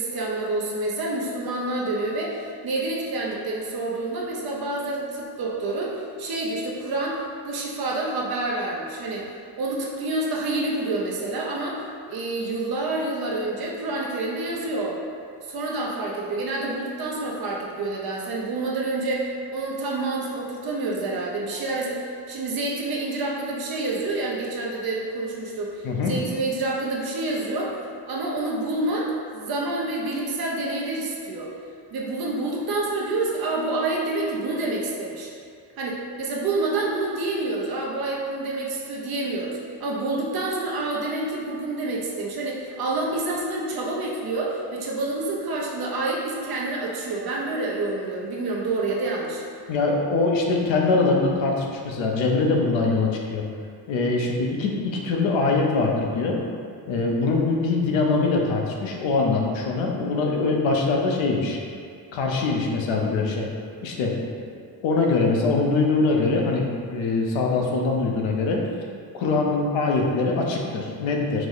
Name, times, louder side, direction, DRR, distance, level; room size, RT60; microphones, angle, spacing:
voice 1, 0.0-9.3 9.6-15.0 15.5-27.8 28.1-31.5 31.9-35.3 35.8-49.4, right 2 dB, 55° right, -2 dB, 0.7 m, -28 dB
voice 2, 49.7-53.4 53.9-56.4 56.9-61.6 62.1-63.5 63.8-64.1 64.8-68.6 69.1-71.5, left 3 dB, 80° left, 0 dB, 0.7 m, -23 dB
4.9 x 2.0 x 3.9 m, 2.2 s
cardioid pair, 165°, 45 cm